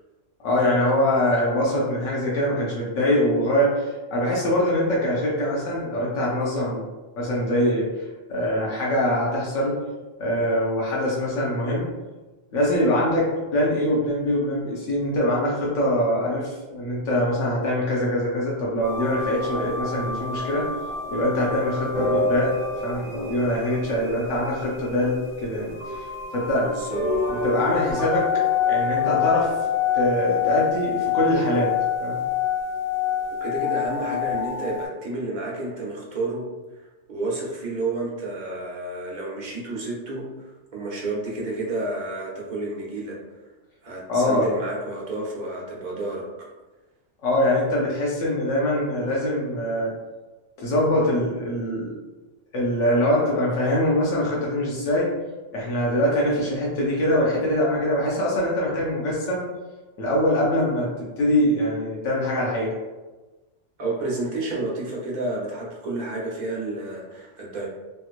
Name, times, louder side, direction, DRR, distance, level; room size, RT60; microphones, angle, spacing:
voice 1, 0.4-6.9 7.2-9.8 10.2-11.9 12.5-20.7 21.1-22.5 22.8-26.1 26.3-26.7 27.3-28.3 28.7-29.5 29.9-31.7 32.0-32.2 44.1-44.5 47.2-49.9 50.6-51.9 52.5-55.1 55.5-59.4 60.0-62.8, left 1 dB, 85° left, -4 dB, 1.1 m, -23 dB
sound 1, 18.8-34.8, left 6 dB, 35° left, 1.3 m, -27 dB
voice 2, 26.6-27.0 33.4-36.5 36.8-43.2 43.8-46.2 63.8-67.6, right 2 dB, 45° right, -4 dB, 0.9 m, -30 dB
3.3 x 2.9 x 2.4 m, 1.2 s
omnidirectional pair, 1.2 m